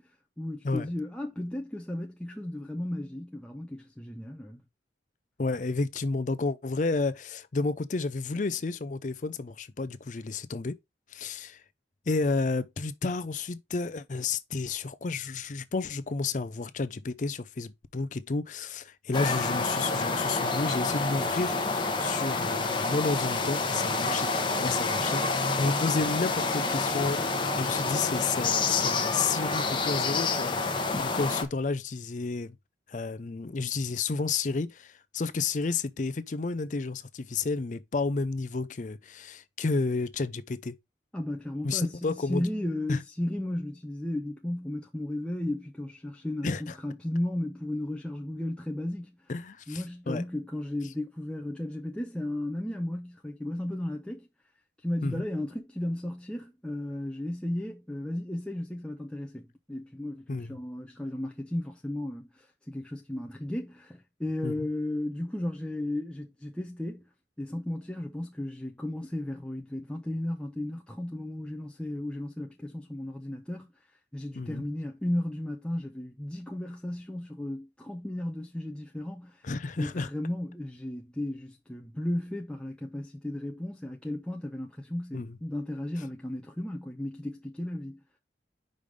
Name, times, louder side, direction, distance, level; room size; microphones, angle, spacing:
voice 1, 0.0-4.6 31.0-31.1 41.1-49.3 49.7-54.3 54.8-67.1 67.4-73.9 74.1-79.5 79.8-88.0, left 1 dB, 5° left, 0.6 m, -35 dB
voice 2, 5.4-10.8 11.1-11.6 12.1-24.3 24.6-32.6 32.9-40.8 41.6-42.4 42.9-43.0 46.4-46.8 49.3-50.2 55.0-55.2 60.3-60.6 64.4-64.6 74.4-74.6 79.4-80.1 85.1-85.4, left 4 dB, 40° left, 0.5 m, -31 dB
sound 1, 19.1-31.4, left 3 dB, 25° left, 1.0 m, -28 dB
5.3 x 5.0 x 5.0 m
head